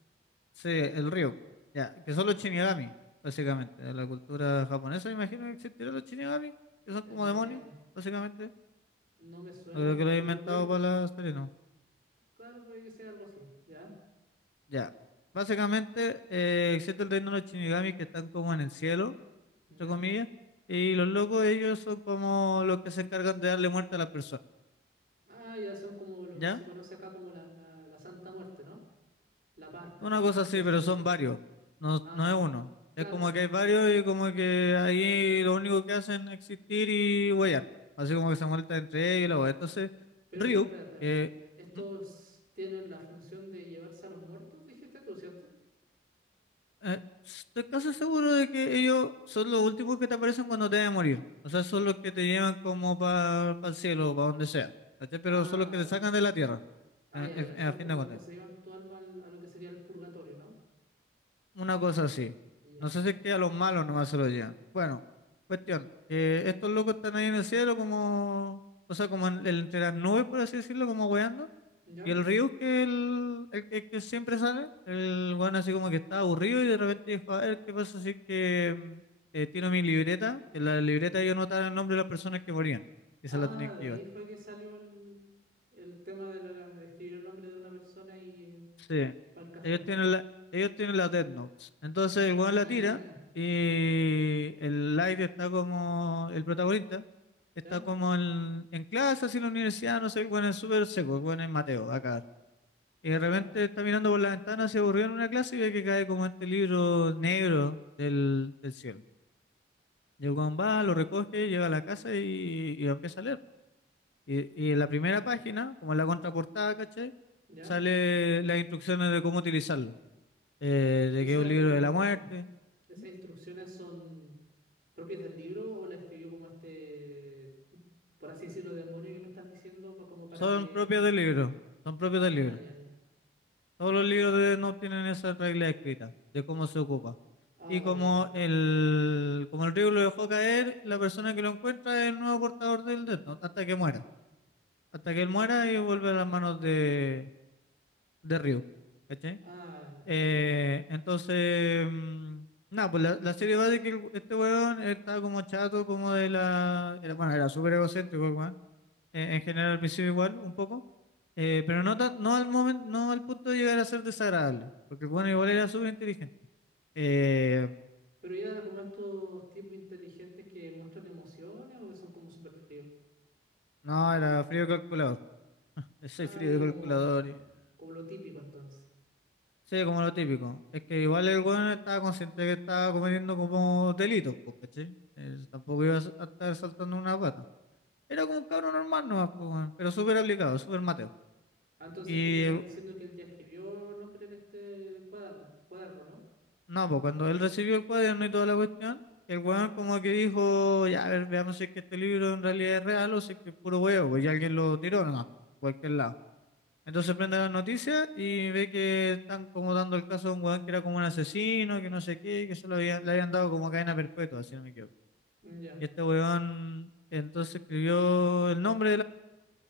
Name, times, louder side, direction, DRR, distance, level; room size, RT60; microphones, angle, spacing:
voice 1, 0.6-1.3 1.7-2.9 3.2-6.5 6.9-7.6 8.0-8.5 9.7-11.5 14.7-14.9 15.3-19.1 19.8-20.3 20.7-24.4 26.4-26.6 30.0-31.4 31.8-32.7 33.1-37.6 38.0-39.9 40.4-40.7 41.0-41.3 46.8-47.0 47.3-54.7 55.1-56.6 57.1-58.2 61.6-62.3 62.8-65.0 65.5-68.6 68.9-71.5 72.1-79.0 79.3-82.8 83.2-84.0 88.9-89.1 89.6-90.2 90.5-93.0 93.4-97.0 97.7-102.2 103.0-109.0 110.2-113.4 114.3-117.1 117.7-120.0 120.6-122.5 130.4-131.6 131.9-132.6 133.8-137.1 137.7-144.0 145.0-147.3 148.2-148.6 149.2-149.4 150.1-152.4 152.7-158.5 159.1-160.8 161.4-166.3 167.0-167.7 173.8-175.2 176.0-177.3 179.7-180.6 180.9-184.3 184.8-187.4 188.1-191.1 192.1-192.6 196.7-199.0 199.3-203.4 203.6-205.2 205.6-206.1 206.9-214.9 216.0-219.0, left 3 dB, 85° left, 17 dB, 0.8 m, -29 dB
voice 2, 7.0-7.7 9.2-10.6 12.4-13.9 19.7-20.0 25.3-28.8 29.6-31.0 32.0-32.4 33.0-33.3 40.3-41.2 41.6-45.3 55.3-55.9 57.1-60.5 62.6-63.0 71.9-72.1 83.3-85.3 85.7-88.7 89.3-89.8 92.5-93.2 97.6-97.8 103.3-103.5 114.5-114.6 117.5-117.7 121.2-122.3 122.9-124.3 125.0-127.5 128.2-130.9 132.1-132.9 137.6-138.2 149.4-150.5 168.2-172.9 176.1-177.5 177.8-178.8 191.8-196.2 199.5-199.7 215.4-215.8, equal, 50° right, 1 dB, 5.8 m, -45 dB
23.5 x 17.5 x 6.9 m, 0.99 s
head